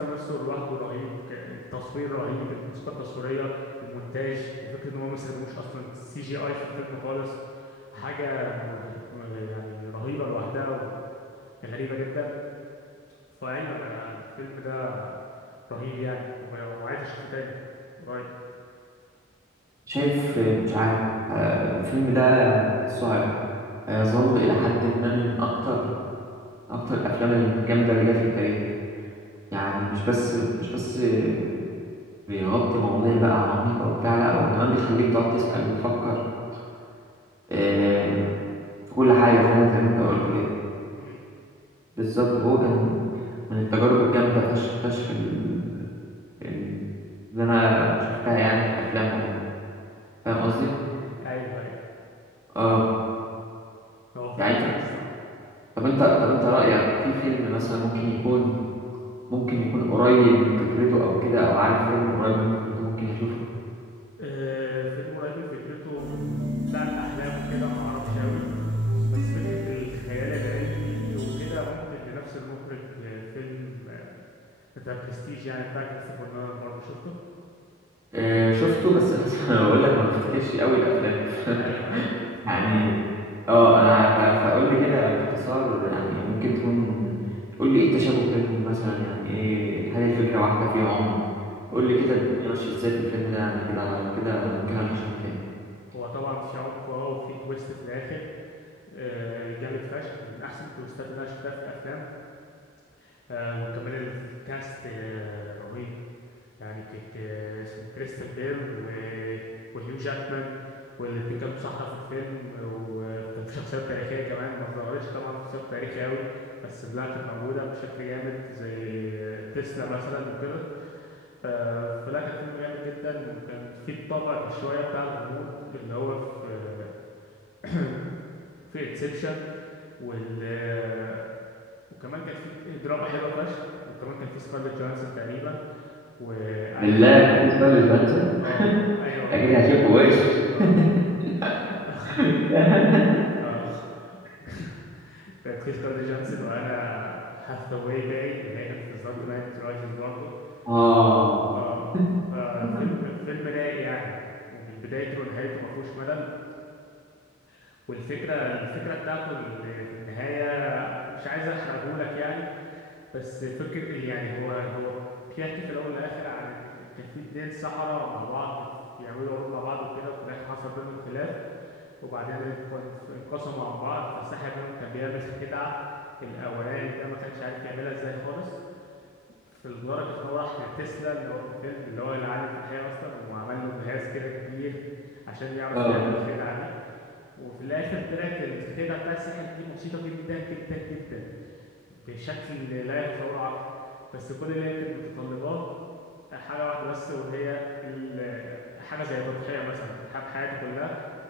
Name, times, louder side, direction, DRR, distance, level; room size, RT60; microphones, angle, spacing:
voice 1, 0.0-7.4 7.6-11.0 11.6-12.3 13.4-15.2 15.7-17.5 18.0-18.2 20.3-20.4 41.0-41.2 51.2-51.7 54.1-55.1 64.2-66.4 66.7-68.4 69.1-74.2 74.8-77.1 81.5-82.1 82.5-82.8 91.7-91.9 95.9-98.2 98.9-102.1 103.0-105.9 106.6-109.4 109.7-110.5 111.0-126.9 127.6-128.0 128.7-131.3 132.0-137.2 138.4-139.5 140.5-140.8 141.3-142.3 142.5-142.8 143.3-150.3 151.5-151.9 152.3-156.3 157.5-164.9 165.3-166.7 167.0-168.6 169.0-171.3 171.6-175.7 176.2-178.5 179.6-184.8 185.2-186.7 187.4-191.3 192.0-193.5 194.1-195.6 196.3-201.0, left 2 dB, 55° left, -2 dB, 0.7 m, -33 dB
voice 2, 19.9-21.0 21.3-23.3 23.9-25.8 26.7-28.6 29.5-31.5 32.3-36.2 37.5-38.4 38.9-40.5 42.0-43.0 43.5-45.6 46.4-46.8 47.3-49.3 50.2-50.7 52.5-52.8 54.4-54.6 55.8-58.5 59.3-63.4 78.1-81.6 81.9-82.1 82.4-83.0 83.5-87.1 87.6-91.2 91.7-95.3 136.8-138.7 139.3-140.8 141.4-141.5 142.0-143.2 150.7-151.5 151.9-152.0 152.6-153.0 185.7-186.0, equal, 15° right, -6 dB, 1.5 m, -21 dB
sound 1, 66.0-71.7, equal, 70° right, 0.8 m, -29 dB
7.0 x 6.5 x 5.1 m, 2.4 s
head